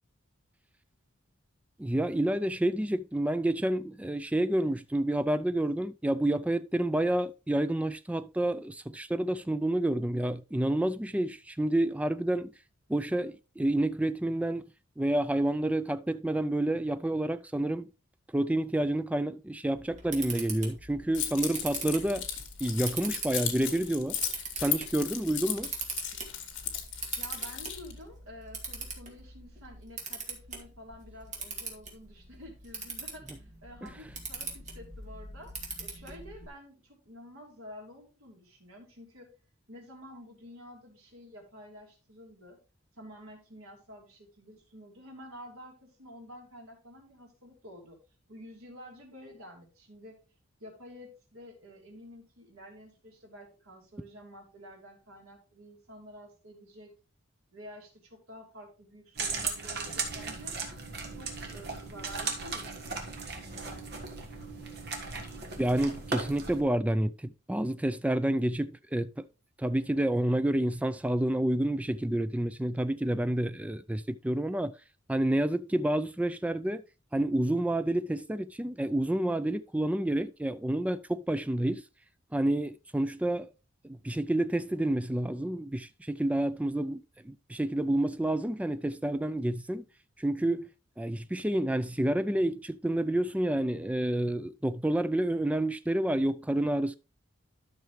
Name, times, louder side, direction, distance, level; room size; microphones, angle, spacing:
voice 1, 1.8-12.5 12.9-14.6 15.0-17.9 18.3-22.3 22.6-24.2 24.6-25.7 33.8-33.9 65.6-69.3 69.6-74.7 75.1-76.8 77.1-81.8 82.3-83.5 83.8-89.8 90.2-90.7 91.0-97.0, right 1 dB, 5° right, 0.3 m, -29 dB
Camera, 19.7-36.5, right 3 dB, 35° right, 2.2 m, -42 dB
Keys jangling, 21.2-27.9, left 10 dB, 60° left, 1.7 m, -36 dB
voice 2, 27.2-35.5 35.8-39.3 39.7-42.6 42.9-48.0 48.3-50.2 50.6-56.9 57.5-60.6 61.1-62.7 63.1-64.1, equal, 85° right, 2.9 m, -50 dB
sound 1, 59.2-66.6, right 4 dB, 50° right, 1.6 m, -37 dB
12.0 x 6.0 x 3.2 m
head